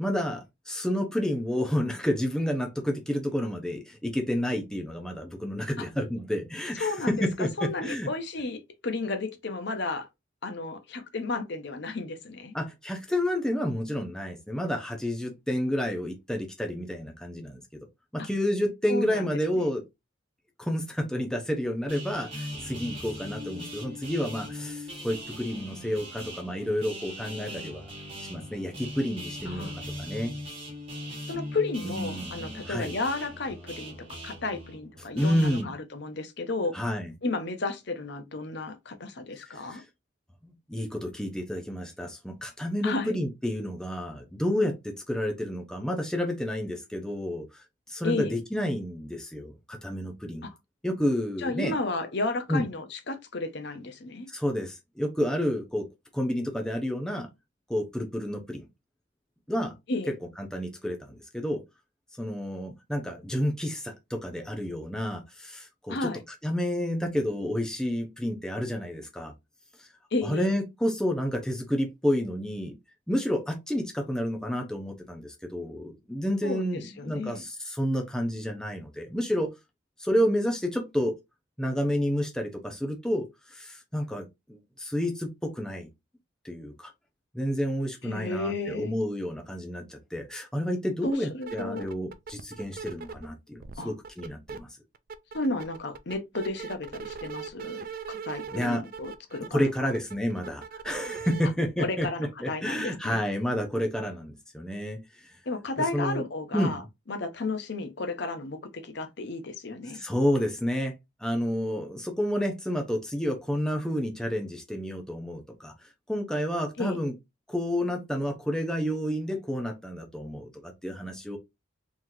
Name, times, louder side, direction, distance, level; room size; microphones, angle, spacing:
voice 1, 0.0-8.1 12.5-17.6 18.1-19.8 20.6-27.9 28.2-30.3 31.8-32.3 32.7-32.9 35.1-35.7 36.7-37.1 39.4-39.8 40.4-50.5 50.8-51.8 52.5-52.7 54.3-55.9 56.1-57.3 57.7-58.6 59.5-59.7 60.4-61.6 62.2-66.1 66.4-69.3 69.8-69.9 70.2-72.8 73.1-79.5 80.0-81.2 81.6-85.9 86.4-86.9 87.3-94.7 98.5-98.8 99.5-105.3 105.8-106.2 106.5-106.8 109.9-111.0 111.2-117.1 117.5-121.4, equal, 5° left, 0.7 m, -30 dB
voice 2, 6.7-10.1 10.4-12.6 18.2-18.3 18.9-19.7 29.5-29.8 31.3-33.9 34.2-36.9 37.2-39.8 42.8-43.1 48.0-48.3 50.4-50.5 51.4-54.3 59.9-60.1 65.9-66.2 70.1-70.5 76.4-76.6 77.0-77.4 88.0-88.9 91.0-91.9 93.8-93.9 95.3-99.9 101.8-103.2 105.5-106.8 107.1-110.0 116.8-117.0, left 3 dB, 55° left, 0.7 m, -33 dB
sound 1, 21.9-35.6, equal, 30° right, 1.4 m, -40 dB
sound 2, 91.1-91.2 91.4-93.3 93.6-94.6 94.9-101.4, right 6 dB, 45° right, 0.4 m, -40 dB
3.8 x 3.0 x 2.7 m
head